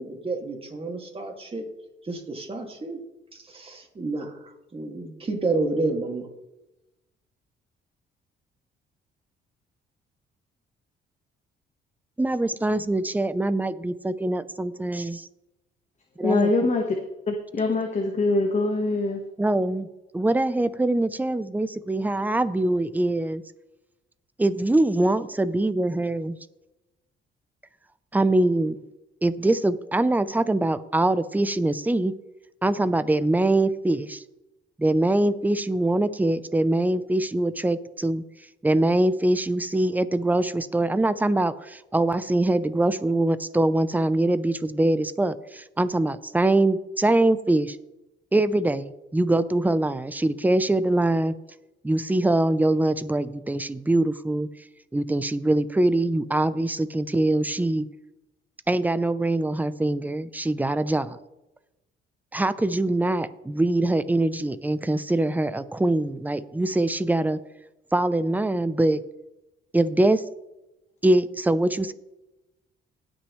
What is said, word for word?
Yet you're trying to start shit just to start shit. Nah, keep that over there, mama. My response in the chat, my mic be fucking up sometimes. No, your mic is your mic is good. Go ahead. No, what I had put in the chat was basically how I view it is, if you want to be with her, I mean, if this, I'm not talking about all the fish in the sea. I'm talking about that main fish. That main fish you want to catch, that main fish you attract to, that main fish you see at the grocery store. I'm not talking about, oh, I seen her at the grocery store one time. Yeah, that bitch was bad as fuck. I'm talking about same same fish every day. You go through her line. She the cashier at the line. You see her on your lunch break. You think she beautiful. You think she really pretty. You obviously can tell she ain't got no ring on her finger. She got a job. How could you not read her energy and consider her a queen? Like you said, she got to fall in line, but if that's it, so what you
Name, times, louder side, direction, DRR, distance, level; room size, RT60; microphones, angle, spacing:
voice 1, 0.0-1.7 2.0-3.0 3.3-4.3 4.7-6.3, right 3 dB, 30° right, 2 dB, 2.3 m, -30 dB
voice 2, 12.2-15.2 16.2-16.5 19.4-19.9 20.1-23.4 24.4-26.4 28.1-28.8 29.2-32.1 32.6-34.2 34.8-38.2 38.6-47.8 48.3-51.3 51.8-54.5 54.9-57.9 58.7-61.2 62.3-67.4 67.9-69.0 69.7-70.2 71.0-71.9, right 2 dB, 10° right, 13 dB, 0.6 m, -23 dB
voice 3, 16.2-17.0 17.3-19.2, left 3 dB, 35° left, 2 dB, 1.3 m, -23 dB
18.0 x 6.3 x 3.2 m, 0.94 s
cardioid pair, 90°, 20 cm